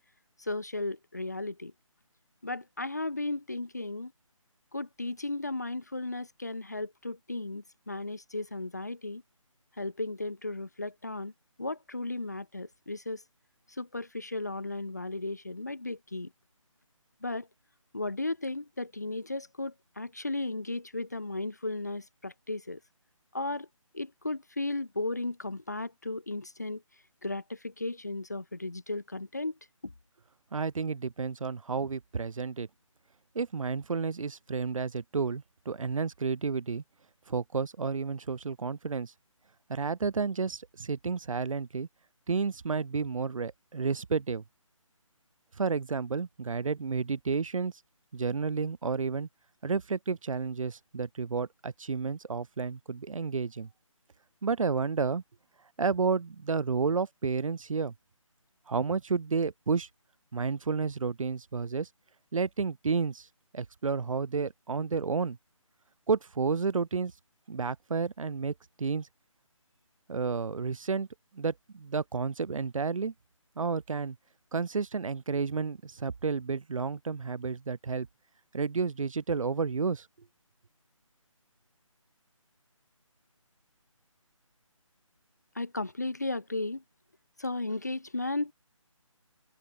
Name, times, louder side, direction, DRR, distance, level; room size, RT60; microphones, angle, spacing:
voice 1, 0.4-1.7 2.4-4.1 4.7-9.2 9.8-11.3 11.6-13.2 13.8-16.3 17.2-17.5 17.9-22.8 23.3-23.7 23.9-26.8 27.2-29.5 29.8-29.9 85.6-86.8 87.4-88.5, left 2 dB, 30° left, 0.5 m, -35 dB
voice 2, 30.5-32.7 33.3-36.8 37.3-39.1 39.7-41.9 42.3-44.4 45.6-47.7 48.1-49.3 49.6-53.7 54.4-55.2 55.8-57.9 58.7-59.9 60.3-61.9 62.3-63.3 63.5-65.4 66.1-67.1 67.5-69.1 70.1-71.1 71.3-73.1 73.6-74.2 74.5-78.1 78.5-80.1, right 5 dB, 75° right, 0.6 m, -31 dB
open air
figure-of-eight pair, 180°, 17 cm